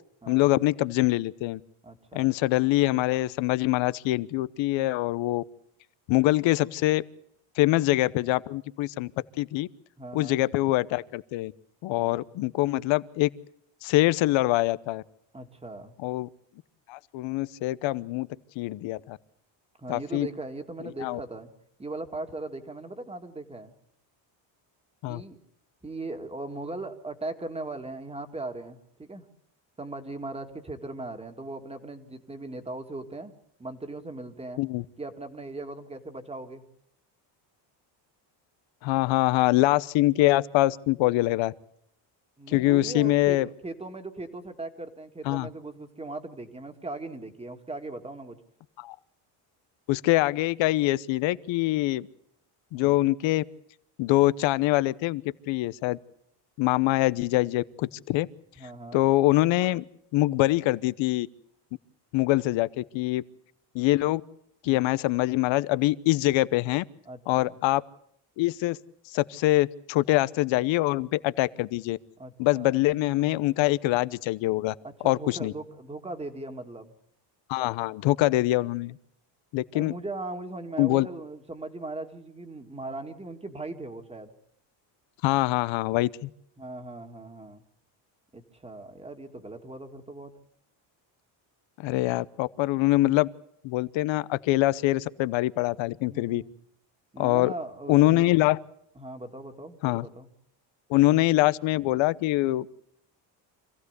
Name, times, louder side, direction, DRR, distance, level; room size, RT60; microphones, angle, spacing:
voice 1, 0.3-1.6 2.1-5.4 6.1-7.0 7.6-9.1 9.4-9.7 10.1-11.5 11.8-13.3 13.8-15.0 16.0-16.3 16.9-18.3 18.6-19.2 19.9-20.3 21.0-21.2 25.0-25.2 34.6-34.8 38.8-41.5 42.5-43.5 45.2-45.5 48.8-49.0 49.9-52.1 52.7-53.4 54.0-56.0 56.6-58.3 58.9-59.8 60.1-61.3 62.1-63.2 63.7-64.2 64.6-66.8 67.3-67.8 68.4-68.8 69.1-72.0 72.4-74.7 75.0-75.5 77.5-79.0 79.5-79.9 80.8-81.1 85.2-86.3 91.8-93.3 93.6-96.4 97.2-97.5 97.9-98.6 99.8-100.0 100.9-102.7, left 17 dB, 75° left, 17 dB, 0.9 m, -24 dB
voice 2, 1.8-2.3 10.0-10.4 12.0-12.2 15.3-15.9 19.8-21.5 21.8-23.7 25.1-25.4 25.8-29.3 29.8-33.3 33.6-34.6 35.0-36.6 42.4-48.4 52.7-53.0 56.9-57.0 58.6-59.0 64.6-64.9 67.1-67.6 72.2-72.8 74.8-76.9 79.7-84.3 86.6-87.6 88.3-90.3 96.1-96.5 97.1-98.4 99.0-100.3, right 2 dB, 15° right, 7 dB, 2.1 m, -39 dB
26.0 x 15.5 x 8.1 m, 0.71 s
cardioid pair, 140°, 46 cm